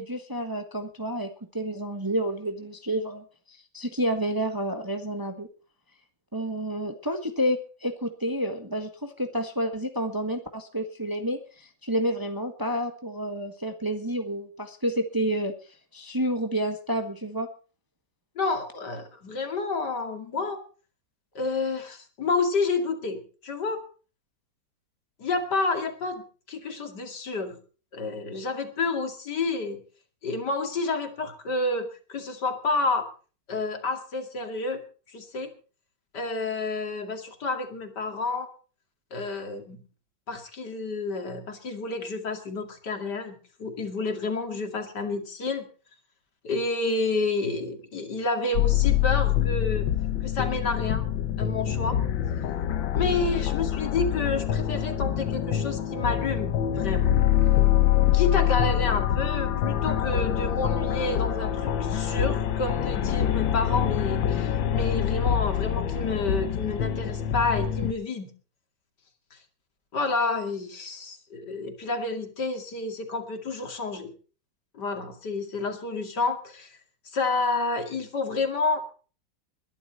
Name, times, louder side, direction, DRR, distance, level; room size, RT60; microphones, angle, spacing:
voice 1, 0.0-5.5 6.3-15.5 15.9-17.5, equal, 10° right, 6 dB, 1.3 m, -29 dB
voice 2, 18.4-20.6 21.3-23.8 25.2-26.2 26.5-27.6 27.9-29.8 30.2-33.1 33.5-34.8 35.1-35.5 36.1-38.5 39.1-39.8 40.3-45.7 46.4-49.9 50.2-51.0 51.4-52.0 53.0-57.1 58.1-68.3 69.3-69.4 69.9-74.1 74.7-76.7 77.1-78.8, left 3 dB, 60° left, 5 dB, 2.9 m, -29 dB
sound 1, 48.5-67.9, left 11 dB, 80° left, 1.7 m, -25 dB
21.5 x 11.0 x 4.3 m, 0.37 s
omnidirectional pair, 2.0 m